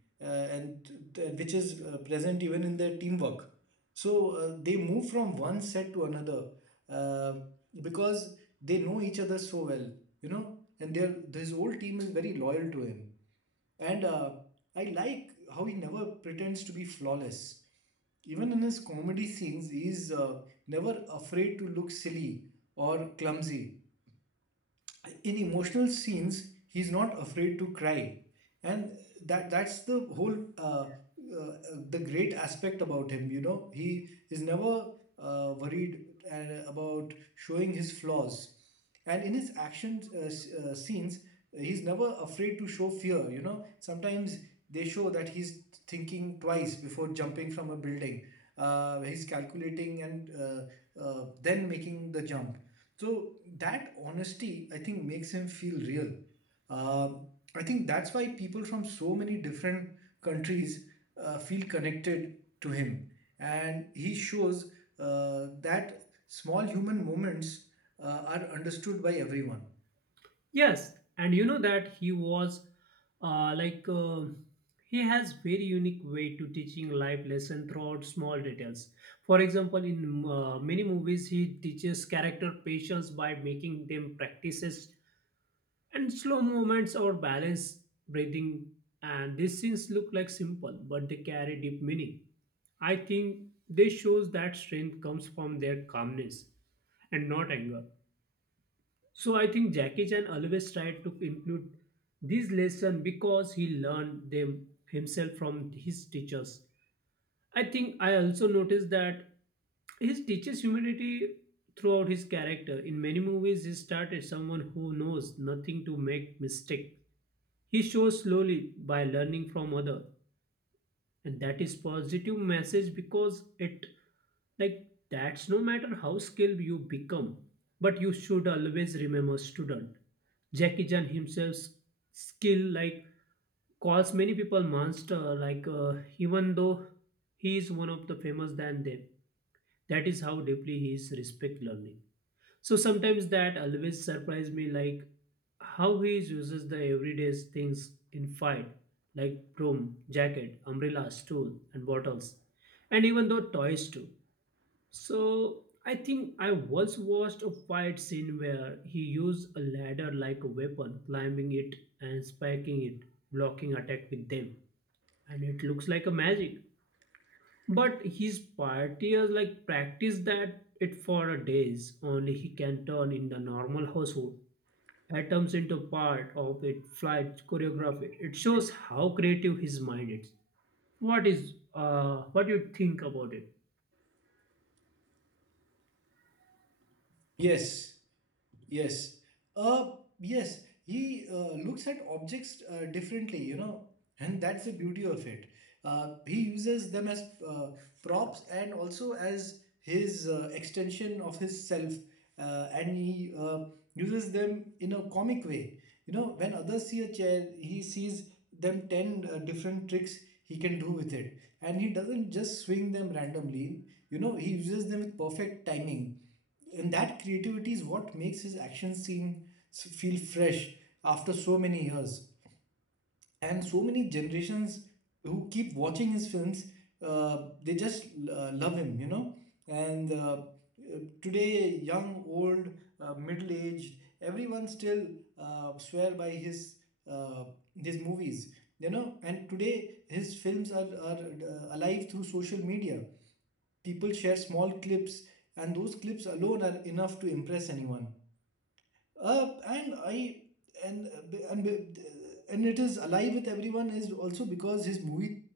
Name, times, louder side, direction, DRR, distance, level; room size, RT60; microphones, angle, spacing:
voice 1, 0.2-3.3 4.0-6.4 6.9-7.4 7.7-8.3 8.6-9.9 10.2-10.5 10.8-13.0 13.8-14.3 14.7-17.5 18.3-20.4 20.7-22.4 22.8-23.7 25.0-26.4 26.7-28.1 28.6-30.9 31.2-34.9 35.2-37.1 37.4-38.5 39.1-41.2 41.5-43.6 43.9-44.4 44.7-45.5 45.9-48.2 48.6-50.6 51.0-52.5 53.0-56.1 56.7-57.2 57.5-59.8 60.2-60.8 61.2-62.3 62.6-63.0 63.4-64.7 65.0-66.0 66.3-67.6 68.0-69.6 187.4-187.9 188.7-189.1 189.6-189.9 190.2-190.6 190.9-193.8 194.2-197.7 198.0-199.5 199.8-202.0 202.4-203.6 204.0-205.7 206.1-208.2 208.5-210.2 210.5-211.3 211.6-213.8 214.1-216.1 216.7-219.4 219.7-220.7 221.0-222.2 223.4-224.8 225.2-226.6 227.0-229.3 229.7-230.4 230.8-232.7 233.0-233.9 234.2-236.7 237.1-237.5 237.8-238.4 238.8-243.0 243.8-245.2 245.6-248.1 249.2-250.3 250.7-255.3, right 1 dB, 85° right, 4 dB, 2.1 m, -33 dB
voice 2, 70.5-70.9 71.2-72.6 73.2-74.3 74.9-84.9 85.9-87.7 88.1-88.7 89.0-92.1 92.8-93.4 93.7-96.4 97.1-97.8 99.2-101.7 102.2-104.6 104.9-106.6 107.5-109.2 110.0-111.3 111.8-116.8 117.7-120.1 121.2-123.8 124.6-124.8 125.1-127.4 127.8-129.9 130.5-131.7 132.2-133.0 133.8-136.9 137.4-139.0 139.9-141.9 142.6-145.0 145.6-147.9 148.1-148.7 149.1-152.3 152.9-154.1 154.9-155.6 155.8-161.7 162.0-163.0 163.3-164.5 165.3-166.5 167.7-170.5 170.8-174.3 175.1-180.2 181.0-183.4, right 2 dB, 60° right, 13 dB, 1.0 m, -31 dB
12.0 x 6.5 x 5.6 m, 0.43 s
head